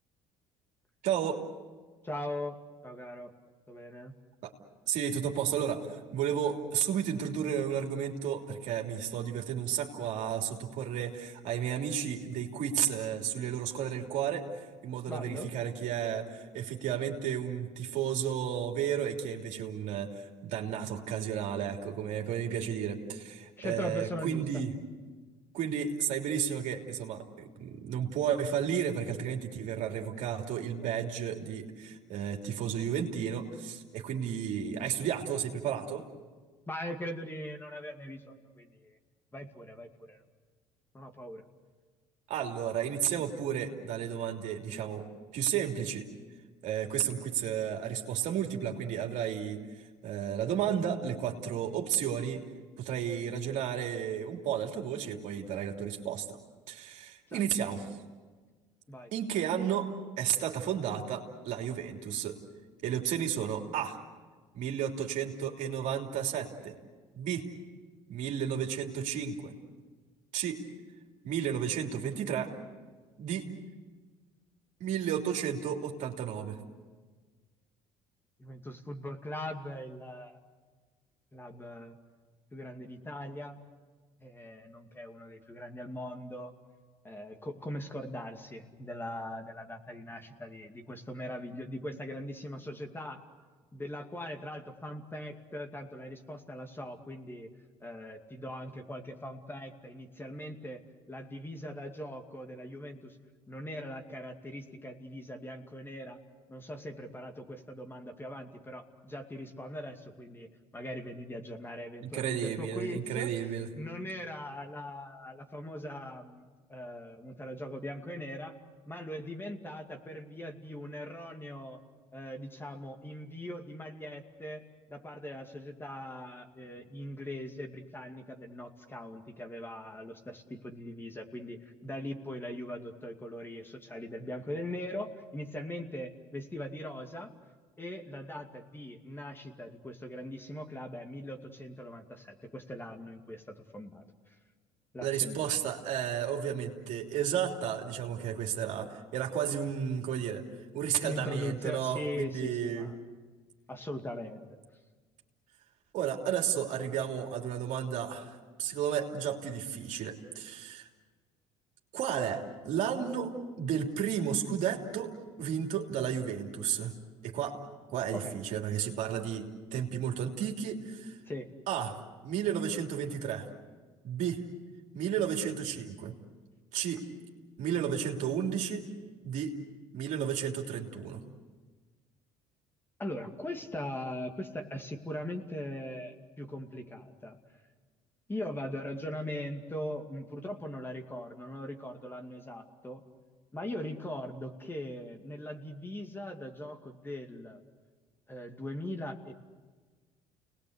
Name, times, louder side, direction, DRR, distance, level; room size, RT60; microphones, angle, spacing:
voice 1, 1.0-1.4 4.4-4.5 4.9-24.7 25.5-36.0 42.3-45.1 45.3-46.1 46.6-49.7 50.0-52.4 52.8-56.2 56.7-57.9 59.1-59.9 60.2-62.4 62.8-64.0 64.5-66.7 67.1-67.5 68.1-69.5 70.3-70.6 71.2-72.5 73.2-73.5 74.8-76.6 112.0-113.7 145.0-150.5 150.7-152.9 155.9-158.3 158.6-160.9 161.9-165.1 165.4-166.9 167.2-167.6 167.9-171.1 171.7-172.0 172.2-173.5 174.0-174.4 174.9-176.1 176.7-177.0 177.6-178.9 179.2-179.5 179.9-181.2, right 9 dB, 70° right, 1 dB, 3.1 m, -33 dB
voice 2, 2.0-2.6 2.8-3.3 3.7-4.1 15.1-15.5 23.6-24.6 36.7-39.0 39.3-40.2 40.9-41.4 57.3-57.4 58.9-59.1 78.4-80.4 81.3-82.0 82.5-83.6 84.2-86.5 87.0-93.2 93.7-97.5 97.8-103.2 103.5-106.2 106.5-113.3 113.8-116.4 116.7-118.6 118.9-121.8 122.1-137.3 137.8-144.0 144.9-145.6 151.0-153.0 153.7-154.4 168.1-168.4 171.3-171.5 183.0-187.4 188.3-193.0 193.5-197.6 198.3-199.3, left 1 dB, 15° left, 4 dB, 2.6 m, -40 dB
30.0 x 20.0 x 8.2 m, 1.4 s
supercardioid pair, 80°, 14 cm